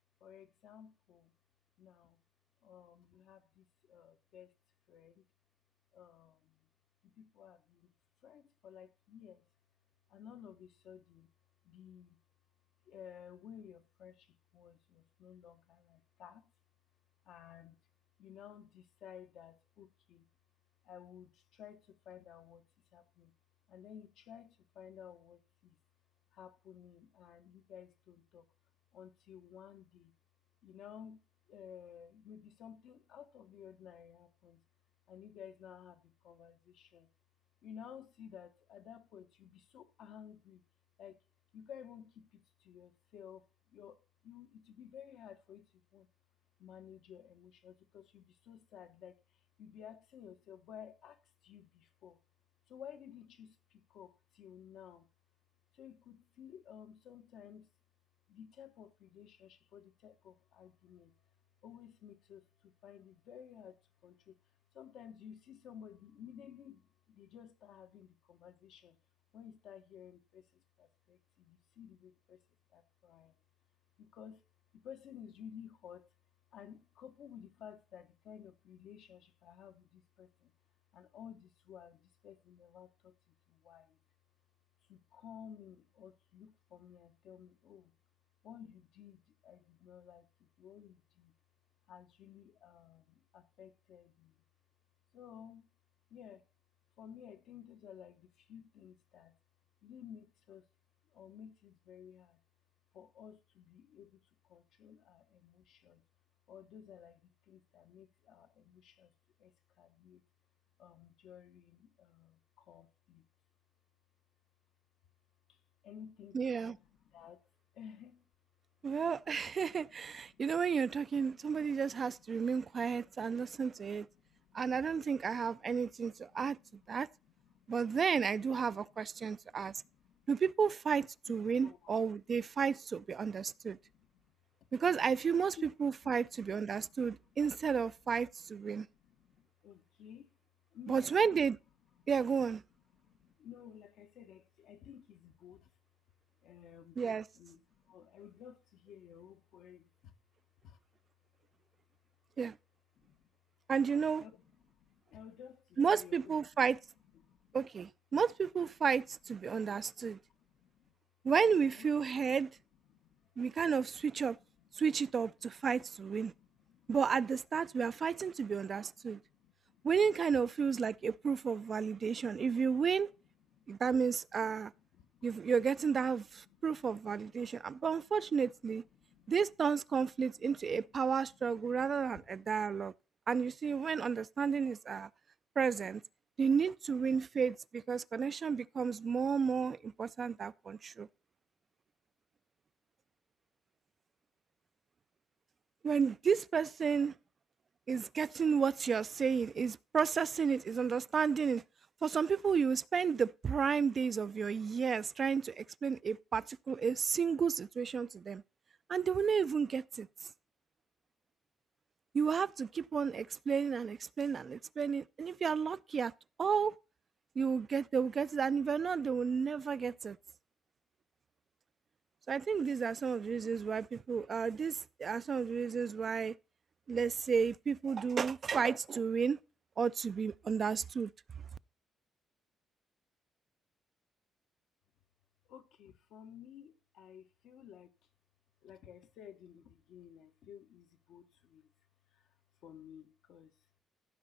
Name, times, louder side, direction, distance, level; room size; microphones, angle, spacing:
voice 1, 0.2-1.3 1.8-2.2 2.6-4.5 4.9-5.3 5.9-6.7 7.0-7.9 8.2-9.5 10.1-11.3 11.6-12.2 12.9-16.5 17.3-17.8 18.2-20.3 20.8-22.7 22.9-23.3 23.7-25.8 26.3-28.5 28.9-30.2 30.6-31.2 31.5-34.6 35.1-37.1 37.6-40.6 41.0-41.2 41.5-44.0 44.2-46.1 46.6-49.2 49.6-52.2 52.7-55.1 55.7-57.7 58.3-61.1 61.6-64.4 64.7-69.0 69.3-72.4 72.7-73.4 74.0-74.4 74.7-76.1 76.5-80.5 80.9-84.0 84.9-87.9 88.4-91.3 91.9-94.4 95.1-95.7 96.1-96.4 97.0-99.4 99.8-100.7 101.1-102.4 102.9-106.0 106.5-109.1 109.4-110.2 110.8-113.3 115.5-115.6 115.8-117.4 117.7-118.3 119.2-122.5 123.3-124.6 125.2-127.7 128.8-130.2 131.6-131.9 132.2-132.6 133.4-134.3 135.6-135.7 136.0-136.4 136.9-137.4 138.0-140.3 140.7-141.4 142.0-142.1 142.9-145.7 146.4-150.1 150.6-150.8 153.0-153.2 154.2-156.4 157.1-157.6 159.4-160.9 161.5-161.9 162.9-163.3 164.1-164.7 165.4-165.7 166.1-166.9 167.7-169.9 170.3-170.4 171.0-171.2 171.5-172.6 173.5-173.8 174.3-175.4 176.1-176.9 177.2-177.9 178.2-178.4 178.7-179.4 180.0-182.5 235.5-237.9 238.6-241.7 242.1-242.3 242.6-243.5, left 9 dB, 85° left, 1.2 m, -55 dB
voice 2, 116.3-116.7 118.8-124.1 124.5-126.6 126.9-127.1 127.7-129.7 130.3-133.8 134.7-138.9 140.9-141.6 142.1-142.6 147.0-147.2 152.4-152.5 153.7-154.2 155.8-156.8 157.5-160.2 161.2-162.5 163.4-164.4 164.8-166.3 166.9-169.2 169.8-173.1 173.7-174.7 175.2-178.8 179.3-182.9 183.3-185.1 185.6-186.0 186.4-191.1 195.8-197.1 197.9-201.6 202.0-208.4 208.9-210.1 212.1-216.1 216.4-216.7 217.4-220.2 222.3-226.3 226.9-229.4 229.8-231.1, right 6 dB, 45° right, 0.4 m, -32 dB
15.0 x 6.0 x 4.2 m
cardioid pair, 90°, 0 cm